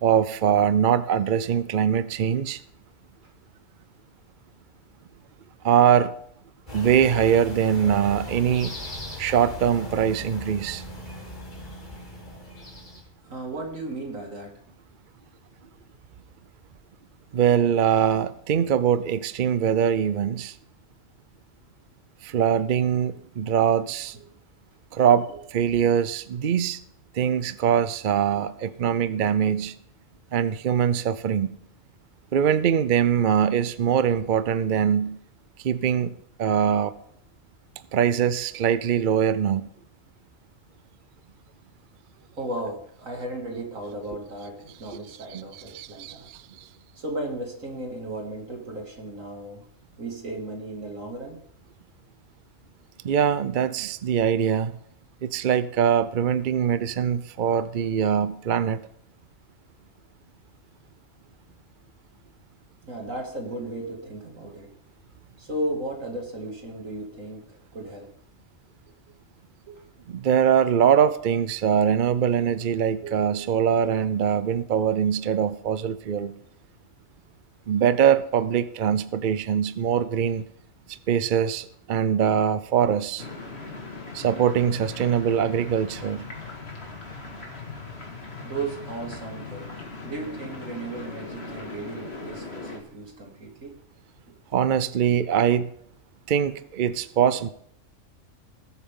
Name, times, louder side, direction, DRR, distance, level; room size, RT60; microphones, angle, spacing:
voice 1, 0.0-2.6 5.6-6.1 6.7-8.8 9.2-10.8 17.3-20.6 22.2-24.2 24.9-26.8 27.1-29.8 30.3-31.5 32.3-35.2 35.6-36.9 37.9-39.7 45.3-45.4 45.7-46.6 53.0-54.7 55.2-58.8 70.1-76.3 77.7-80.5 80.9-83.3 84.1-86.3 94.5-95.7 96.3-97.5, right 8 dB, 50° right, 14 dB, 0.6 m, -22 dB
sound 1, 6.7-13.0, left 1 dB, 35° left, 4.9 m, -38 dB
voice 2, 13.2-14.6 24.1-24.2 25.3-25.4 25.7-25.9 42.3-46.3 47.0-49.6 50.0-51.4 62.8-64.7 65.4-68.1 69.6-69.9 73.0-73.5 88.4-89.7 90.0-93.8, right 2 dB, 80° right, 0 dB, 2.9 m, -35 dB
sound 2, 83.2-92.8, left 3 dB, 50° left, 2.4 m, -39 dB
20.0 x 8.3 x 3.8 m, 0.65 s
omnidirectional pair, 1.4 m